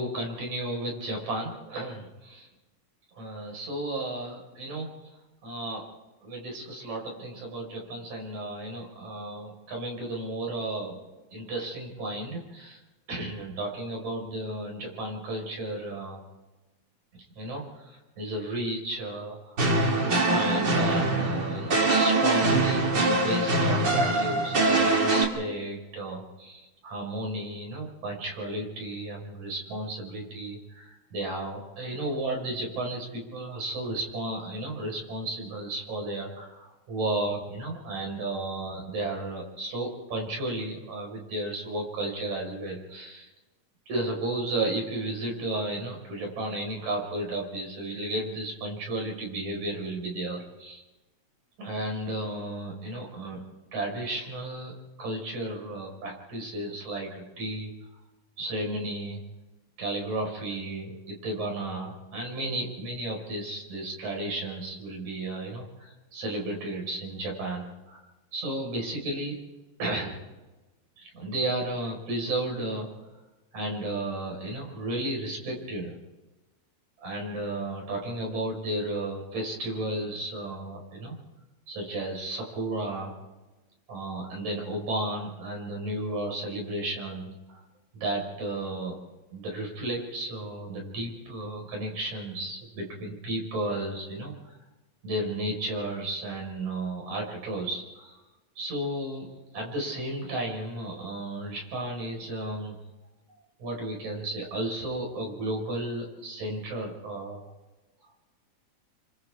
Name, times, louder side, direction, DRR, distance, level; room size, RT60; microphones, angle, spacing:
voice 1, 0.0-2.5 3.2-4.9 5.4-5.9 6.2-11.0 11.3-12.8 13.1-16.2 17.4-19.7 20.0-22.8 23.1-43.3 43.9-50.8 51.6-57.7 58.4-59.2 59.8-68.0 68.3-69.4 69.8-70.2 71.0-72.9 73.5-76.0 77.0-81.2 81.7-83.1 83.9-87.6 87.9-89.0 89.3-94.6 95.0-98.2 98.6-102.8 103.6-107.4, right 2 dB, 80° right, 0 dB, 6.4 m, -33 dB
sound 1, 19.6-25.3, right 2 dB, 40° right, 2.6 m, -23 dB
29.0 x 25.0 x 3.6 m, 1.1 s
omnidirectional pair, 3.3 m